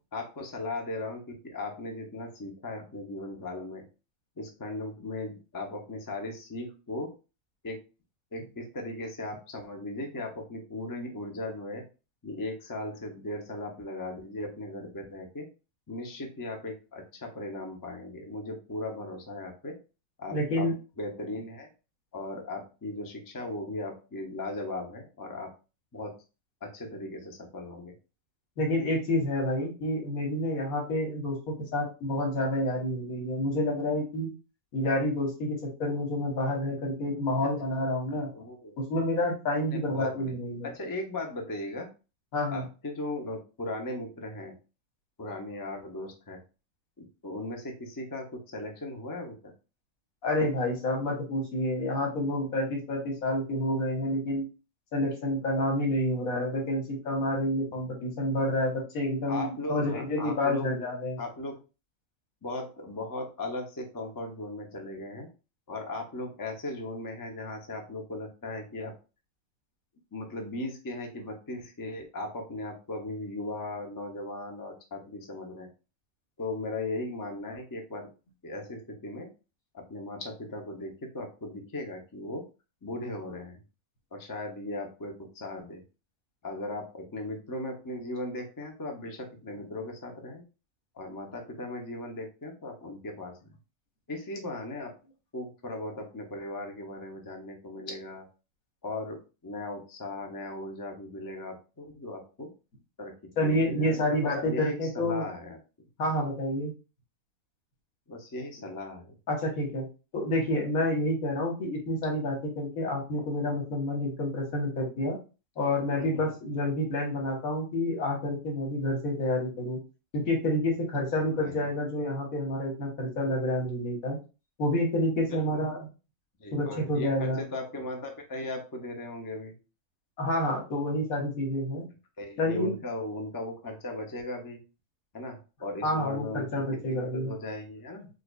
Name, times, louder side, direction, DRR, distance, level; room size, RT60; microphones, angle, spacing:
voice 1, 0.1-3.8 4.4-7.1 7.6-7.8 8.3-11.8 12.2-15.5 15.9-19.7 20.2-20.7 21.0-21.7 22.1-25.5 25.9-26.2 26.6-27.9 38.1-38.7 39.7-40.3 40.6-41.9 42.5-44.6 45.2-46.4 47.0-49.5 57.8-57.9 59.3-60.7 61.2-61.6 62.4-65.3 65.7-69.0 70.1-75.7 76.4-78.1 78.4-79.3 79.7-82.5 82.8-83.6 84.1-85.8 86.4-90.4 91.0-93.3 94.1-94.9 95.3-98.2 98.8-102.5 103.0-103.1 103.4-105.6 108.1-109.1 121.3-121.7 125.3-125.4 126.4-129.5 132.2-134.6 135.1-136.6 136.9-138.1, left 2 dB, 35° left, 2 dB, 0.3 m, -37 dB
voice 2, 20.3-20.7 28.6-34.3 34.7-38.3 38.8-40.7 42.3-42.7 50.2-54.5 54.9-61.2 103.4-105.3 106.0-106.7 109.3-109.9 110.1-115.2 115.6-119.8 120.1-124.2 124.6-125.9 126.5-127.4 130.2-131.9 132.4-132.7 135.8-137.3, left 1 dB, 85° left, 0 dB, 1.6 m, -29 dB
4.7 x 2.3 x 2.3 m, 0.32 s
omnidirectional pair, 1.5 m